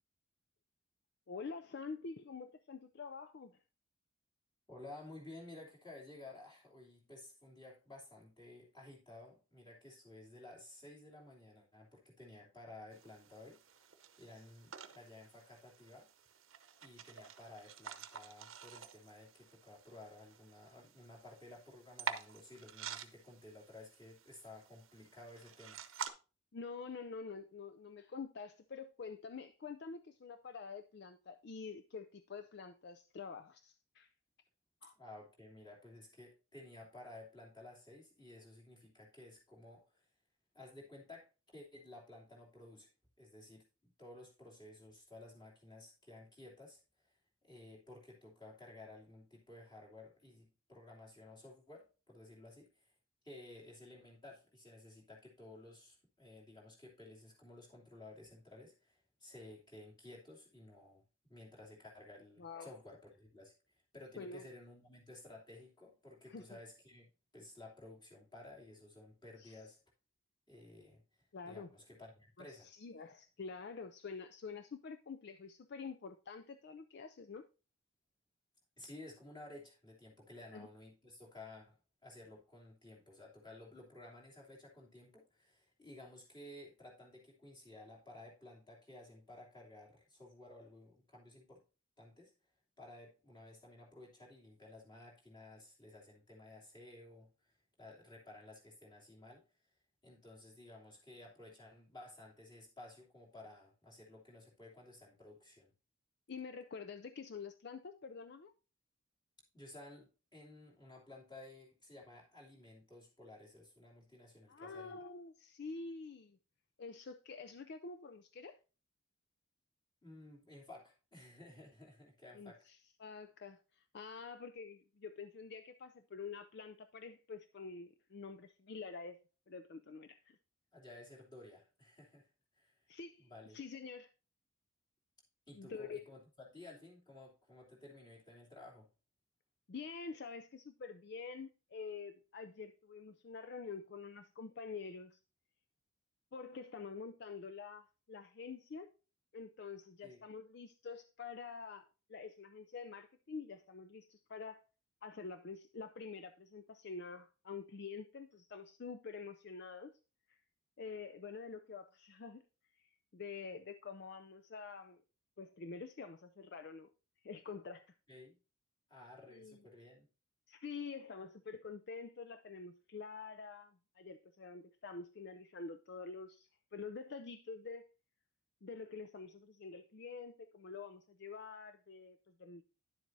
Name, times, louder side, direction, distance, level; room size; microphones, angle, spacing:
voice 1, 1.3-3.6 26.5-34.1 34.8-34.9 62.4-62.7 64.2-64.5 66.3-66.5 69.4-69.6 71.3-71.7 72.4-77.5 80.5-80.7 106.3-108.5 114.5-116.4 116.8-118.6 122.3-129.2 129.5-130.4 132.9-134.1 135.5-136.1 139.7-145.2 146.3-148.9 149.3-154.6 155.0-159.9 160.3-160.4 160.8-162.4 162.8-165.0 165.4-166.9 167.2-167.9 169.3-169.6 170.5-177.9 178.6-182.6, left 5 dB, 50° left, 0.4 m, -47 dB
voice 2, 4.7-16.4 16.8-25.8 35.0-40.1 40.5-42.9 43.2-47.2 47.4-52.9 53.2-61.0 61.3-67.0 67.3-69.8 70.5-72.7 78.8-81.8 82.0-91.6 92.0-92.3 92.8-99.4 100.0-105.7 109.5-115.0 120.0-122.7 130.7-132.3 132.5-132.9 133.2-133.6 135.5-138.9 150.0-150.2 168.1-168.4 168.9-170.1, left 2 dB, 20° left, 2.9 m, -55 dB
sound 1, 12.9-26.1, right 7 dB, 70° right, 0.8 m, -49 dB
10.5 x 7.6 x 2.7 m
head